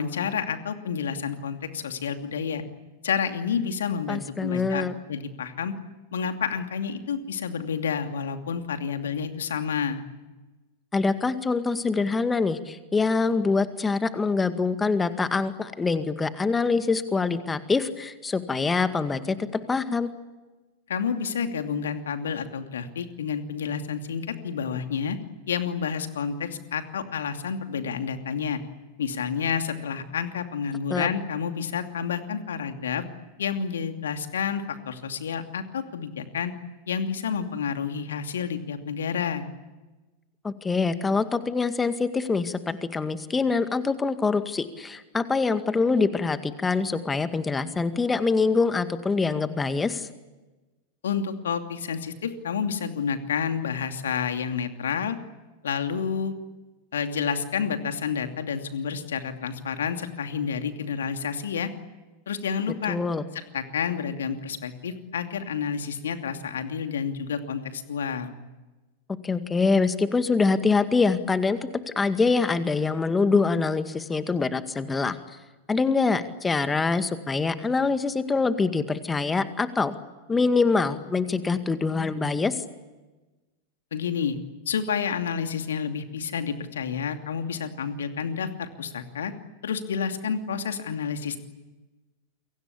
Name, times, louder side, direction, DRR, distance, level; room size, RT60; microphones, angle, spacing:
voice 1, 0.0-2.6 3.0-5.7 6.1-10.0 20.9-25.2 25.5-28.6 29.0-33.0 33.4-36.5 36.9-39.4 51.0-55.2 55.6-56.3 56.9-61.7 62.3-63.0 63.5-68.3 83.9-84.4 84.7-89.3 89.6-91.4, left 7 dB, 65° left, 7 dB, 2.7 m, -29 dB
voice 2, 4.1-4.9 10.9-19.4 19.7-20.1 30.9-31.1 40.4-50.1 62.9-63.2 69.2-71.6 72.0-75.2 75.7-79.9 80.3-82.6, left 4 dB, 15° left, 11 dB, 2.0 m, -24 dB
29.0 x 23.5 x 8.6 m, 1.1 s
figure-of-eight pair, 90°, 0 cm